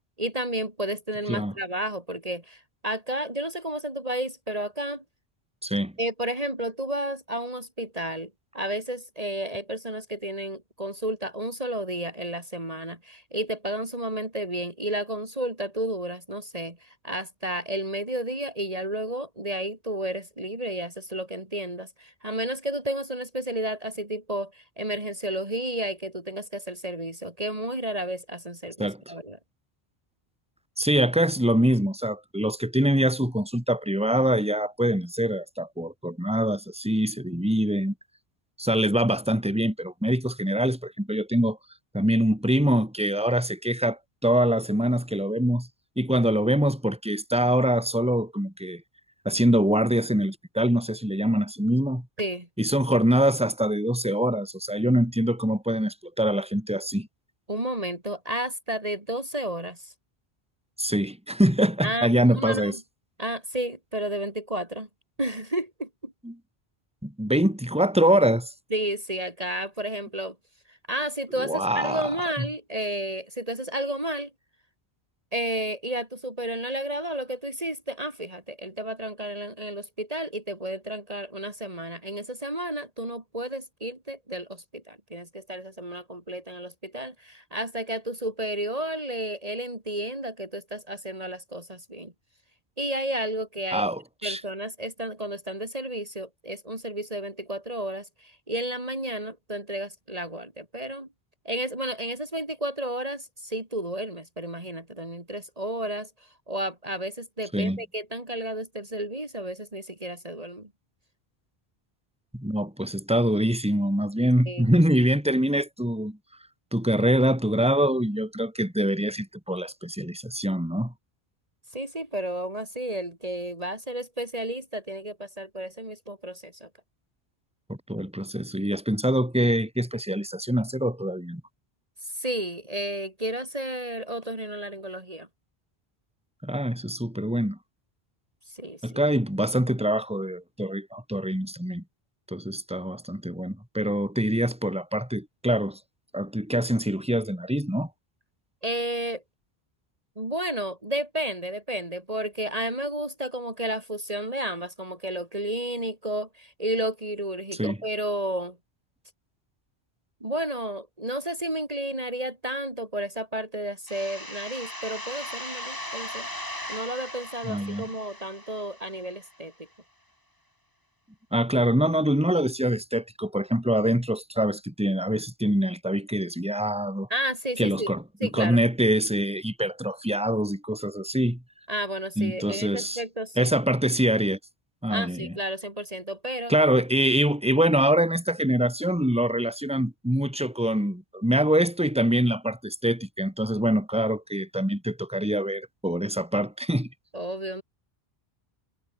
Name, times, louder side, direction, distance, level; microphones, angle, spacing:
voice 1, 0.2-5.0 6.0-29.4 52.2-52.5 57.5-59.9 61.8-62.8 63.2-64.9 65.2-66.1 68.7-70.4 70.7-74.3 75.3-92.1 92.8-93.8 94.2-101.1 101.5-106.1 106.5-110.7 114.5-114.7 121.7-126.7 132.0-135.3 138.5-138.9 148.6-149.2 150.2-158.6 160.2-166.3 166.7-169.5 177.1-177.9 178.2-178.6 181.7-183.5 184.9-186.5 197.1-197.6, right 1 dB, 35° right, 3.9 m, -32 dB
voice 2, 5.6-5.9 28.8-29.1 30.8-37.9 38.6-41.6 41.9-45.7 46.0-48.8 49.2-52.1 52.6-57.1 60.8-62.8 66.2-66.3 67.0-68.5 71.4-72.1 72.4-72.5 93.7-94.4 107.5-107.8 112.3-116.2 116.7-120.9 127.7-131.4 136.4-137.6 138.8-141.8 142.3-145.8 146.1-147.9 157.6-157.8 167.4-167.8 171.3-177.1 177.6-178.0 178.3-181.4 182.2-183.0 183.4-184.4 184.8-185.3 186.5-196.9, right 1 dB, 5° right, 4.6 m, -24 dB
sound 1, 163.9-169.4, left 1 dB, 20° left, 5.2 m, -38 dB
omnidirectional pair, 1.1 m